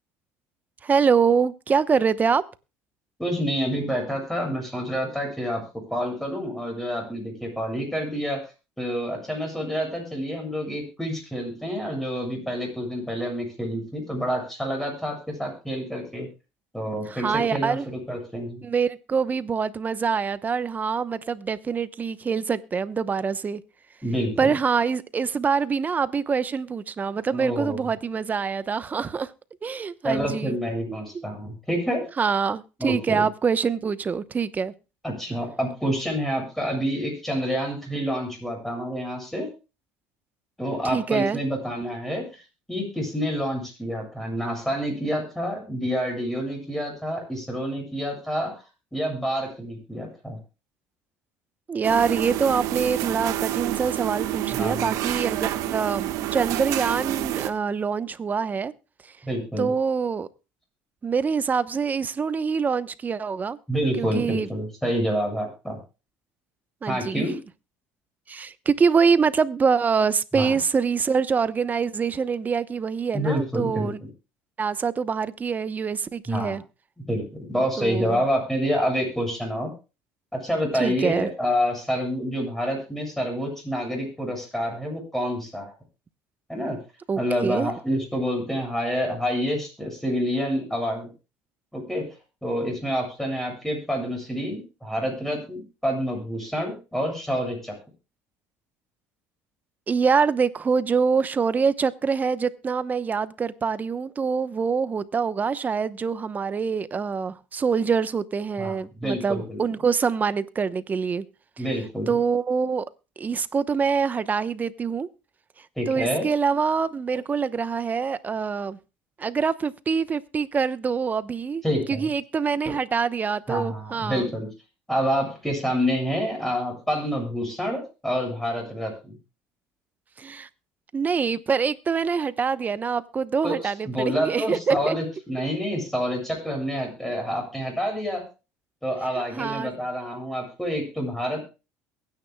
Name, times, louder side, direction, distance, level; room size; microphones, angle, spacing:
voice 1, 0.8-2.4 17.1-17.9 18.6-23.6 24.4-29.3 29.6-30.6 31.1-31.2 32.2-34.7 40.8-41.4 51.7-58.7 59.6-60.3 61.0-63.6 64.0-64.5 66.8-67.3 68.3-74.0 74.6-76.6 77.8-78.2 80.8-81.3 87.1-87.7 99.9-111.2 112.1-112.8 113.2-115.1 115.9-118.8 119.2-121.6 121.9-124.3 130.2-130.5 130.9-135.0 139.1-139.7, right 5 dB, 25° right, 0.9 m, -25 dB
voice 2, 3.2-5.6 5.9-8.4 8.8-16.3 16.7-18.6 24.0-24.5 27.3-27.8 30.0-32.0 32.8-33.2 35.0-39.5 40.6-42.3 42.7-48.6 48.9-50.4 54.5-54.9 59.2-59.7 63.7-65.8 66.9-67.3 70.3-70.6 73.1-73.9 76.3-76.6 77.1-79.7 80.3-85.7 86.5-86.8 87.2-91.1 91.7-92.0 92.4-97.7 108.6-109.6 111.6-112.1 115.8-116.2 121.6-122.0 123.5-124.5 124.9-129.1 133.4-138.2 138.8-141.4, equal, 5° left, 7.9 m, -28 dB
sound 1, 51.8-57.5, right 14 dB, 65° right, 1.3 m, -28 dB
22.5 x 9.7 x 2.2 m
supercardioid pair, 100°, 6 cm